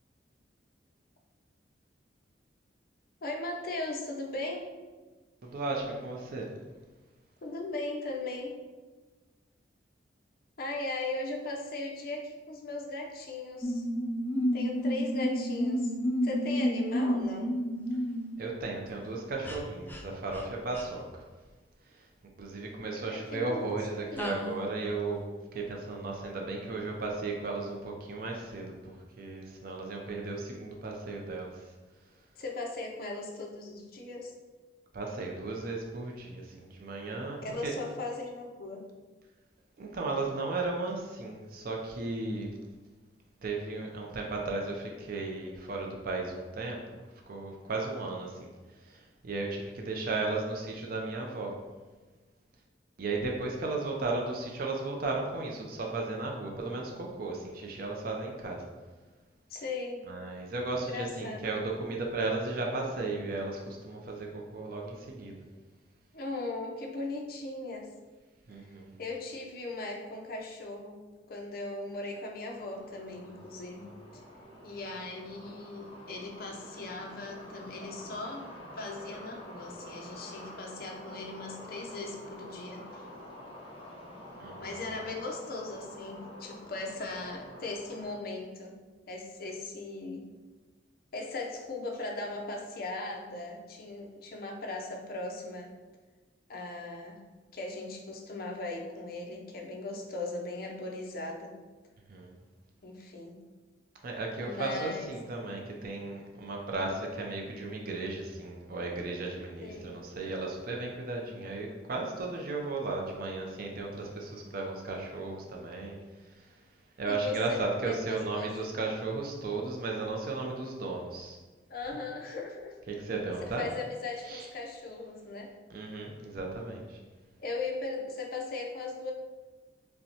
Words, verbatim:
Oi, Matheus, tudo bem? Tudo ótimo com você. Tudo bem também. Ai, ai, hoje eu passei o dia aqui com os meus gatinhos. Tenho três gatinhos. Você tem animal, não? Eu tenho, tenho duas cachorrinhas, a Farofa e a Paçoca. Inclusive começou a Ai, que chover horrores aqui bonitinho. agora e eu fiquei pensando, nossa, ainda bem que hoje eu passei com elas um pouquinho mais cedo, porque senão elas iam perder o segundo passeio delas. Você passeia com elas todos os dias? Passei duas vezes por dia, assim, de manhã, Elas porque só fazem na rua. então elas não eram assim, só que teve um um tempo atrás eu fiquei fora do país um tempo, ficou quase um ano assim. E aí eu tive que deixar elas no sítio da minha avó. E aí depois que elas voltaram do sítio, elas voltaram com isso, de só fazer na rua, pelo menos cocô, assim, xixi elas fazem em casa. Sei, Mas eu gosto de assim, que engraçado. eu dou comida pra elas e já passeio, e elas costumam fazer cocô logo em seguida. Oh, que bonitinhas. Uhum. Eu tive uma época um cachorro quando eu morei com a minha avó também, inclusive. E aí ele passeava, tam- ele só fazia na rua, assim, a gente tinha que passear com ele umas três vezes por dia. Mas Nossa. era bem gostoso, assim, tipo, essa, ter esse momento, esse, esse- essa desculpa para dar uma passeada. Tinha, tinha uma praça próxima a, que a gente costumava ir com ele, que é bem gostosa, bem arborizada, Uhum. enfim. É, aqui eu faço assim Mas, também, que tem uma praça que é meio que de uma igreja, assim, ou a igreja administra, não sei, e ela é super bem cuidadinha. Aí quase todo dia eu vou lá de manhã, assim, aí tem outras pessoas que levam os cachorros também. Eu e acho engraçado você, que eu sei o depois nome dos das. cachorros todos, mas eu não sei o nome dos donos. Aham. O que que você ia Você perguntar? faz amizade com os cachorros, né? Uhum, exatamente. Eu ia, per- você passeia com as duas.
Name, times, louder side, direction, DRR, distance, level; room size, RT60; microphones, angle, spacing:
voice 1, 3.2-4.7 7.4-8.6 10.6-13.8 14.5-15.9 16.2-17.5 23.0-24.3 32.4-34.3 37.4-38.8 59.5-60.0 60.7-61.5 66.1-67.9 69.0-71.0 71.3-73.9 74.6-78.5 78.8-83.0 84.6-88.8 89.1-90.2 91.1-95.7 96.5-97.2 97.5-101.5 102.8-103.4 104.4-105.1 109.6-109.9 117.0-118.8 121.7-122.8 123.5-125.5 127.4-129.1, left 2 dB, 55° left, 1 dB, 0.6 m, -38 dB
voice 2, 5.4-6.5 18.4-21.0 22.4-25.2 25.5-31.5 34.9-37.7 39.8-42.5 43.4-47.0 47.3-48.5 48.9-49.0 49.2-51.6 53.0-58.6 60.1-65.3 68.5-68.9 84.4-84.8 102.1-102.3 104.0-116.0 117.0-121.4 122.9-123.6 124.3-124.5 125.7-127.0, right 3 dB, 55° right, 0 dB, 0.5 m, -35 dB
sound 1, 13.6-18.4 19.4-19.6 19.9-20.0 20.3-20.4 20.7-20.8 24.2-24.7, equal, 10° left, 0.3 m, -30 dB
sound 2, 72.5-88.1, left 1 dB, 30° left, 0.9 m, -47 dB
5.4 x 2.1 x 2.8 m, 1.3 s
head